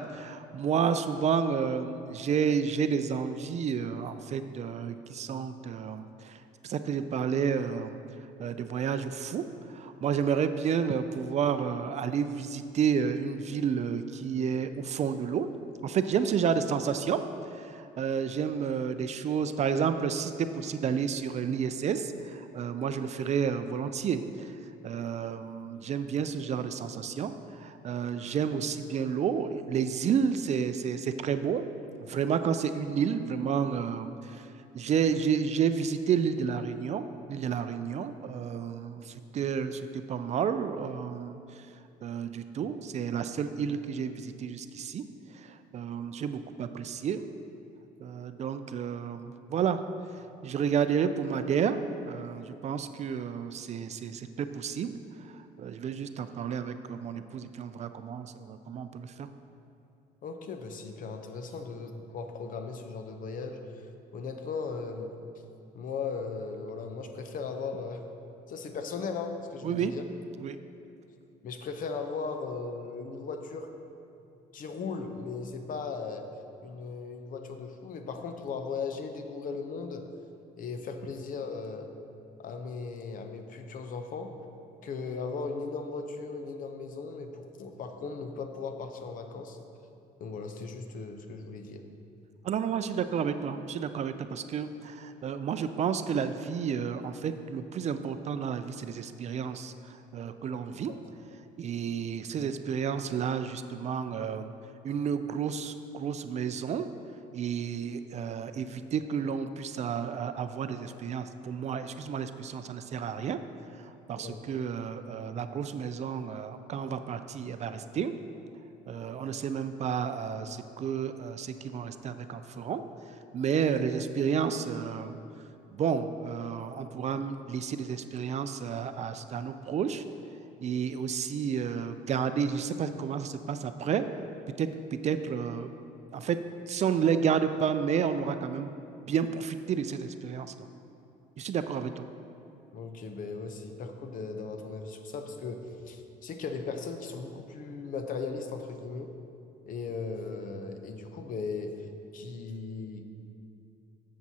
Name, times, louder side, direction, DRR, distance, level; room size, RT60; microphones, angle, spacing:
voice 1, 0.0-15.5 15.8-31.6 32.0-41.7 42.0-45.0 45.3-47.3 48.0-49.8 50.1-51.8 52.1-54.9 55.2-59.3 69.6-69.9 70.4-70.6 92.4-100.9 101.6-104.5 104.8-106.9 107.3-113.4 113.7-118.1 118.9-125.2 125.7-130.0 130.6-134.0 134.6-135.7 136.1-136.4 136.7-138.7 139.0-140.5 141.4-142.1, right 7 dB, 40° right, 10 dB, 0.4 m, -31 dB
voice 2, 60.2-63.9 64.1-65.1 65.7-68.0 68.5-70.0 71.4-73.7 74.5-76.3 76.6-80.1 80.6-81.9 82.4-84.3 84.8-89.6 90.2-91.8 114.1-114.4 142.7-149.1 149.7-151.9 152.1-153.1, left 4 dB, 55° left, 6 dB, 0.7 m, -37 dB
10.5 x 7.4 x 2.8 m, 2.6 s
cardioid pair, 110°, 17 cm